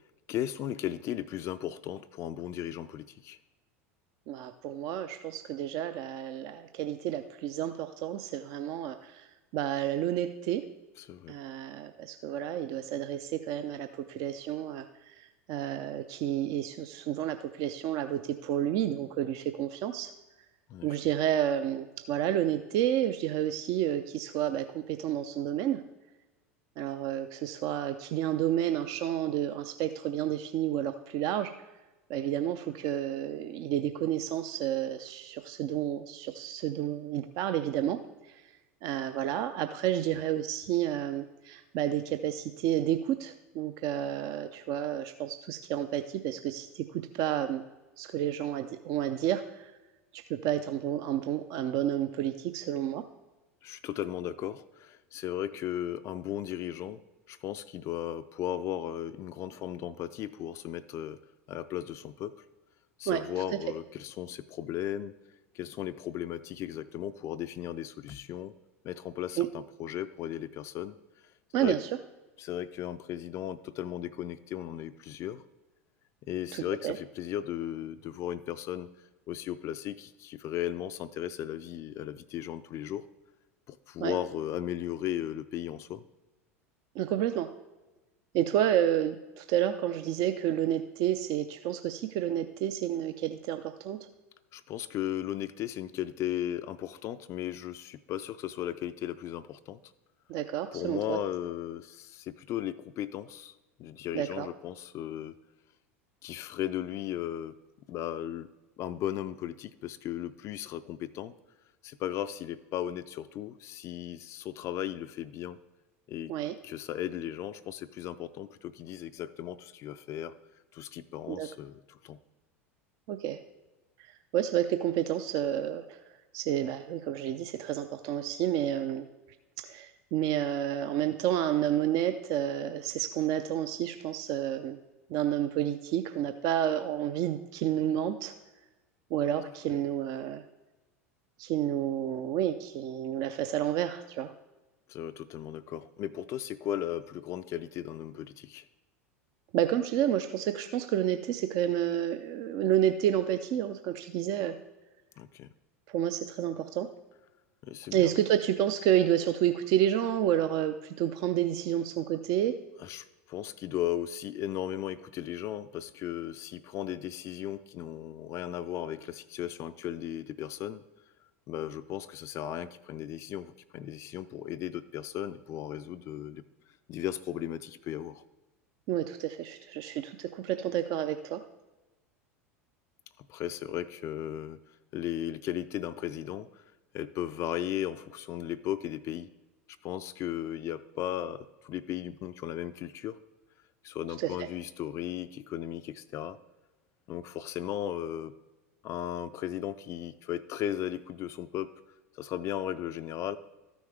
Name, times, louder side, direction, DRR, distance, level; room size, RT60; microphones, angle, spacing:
voice 1, 0.3-3.4 11.0-11.4 20.7-21.0 53.6-57.0 57.3-61.2 61.5-62.4 63.0-65.1 65.5-68.5 68.8-71.0 71.6-71.8 72.4-75.4 76.3-78.9 79.3-83.0 83.7-86.0 94.5-99.8 100.7-103.5 103.8-105.3 106.2-107.5 107.9-108.5 108.8-111.3 111.8-115.6 116.1-116.3 116.6-120.4 120.7-122.2 144.9-148.7 155.2-155.5 157.6-158.1 162.8-170.8 171.5-176.4 176.9-178.2 183.2-184.6 184.9-186.6 186.9-189.3 189.8-193.2 193.8-196.4 197.1-198.3 198.8-201.7 202.1-203.4, left 11 dB, 40° left, 11 dB, 0.4 m, -36 dB
voice 2, 4.3-9.3 9.5-10.6 11.3-20.1 20.8-25.8 26.8-31.5 32.1-38.0 38.3-38.4 38.8-47.6 48.0-49.7 50.1-53.0 63.1-63.2 69.4-69.5 71.5-71.9 76.5-77.0 84.0-84.2 87.0-87.5 88.3-94.0 100.3-101.2 104.1-104.5 116.3-116.5 121.3-121.5 123.1-123.4 124.0-126.0 126.3-129.1 129.6-134.8 135.1-138.4 139.1-140.4 141.4-144.3 149.5-154.6 155.9-156.9 157.9-162.6 178.9-181.4 194.2-194.5, right 11 dB, 50° right, 9 dB, 0.4 m, -30 dB
13.0 x 6.2 x 3.3 m, 1.1 s
figure-of-eight pair, 80°, 8 cm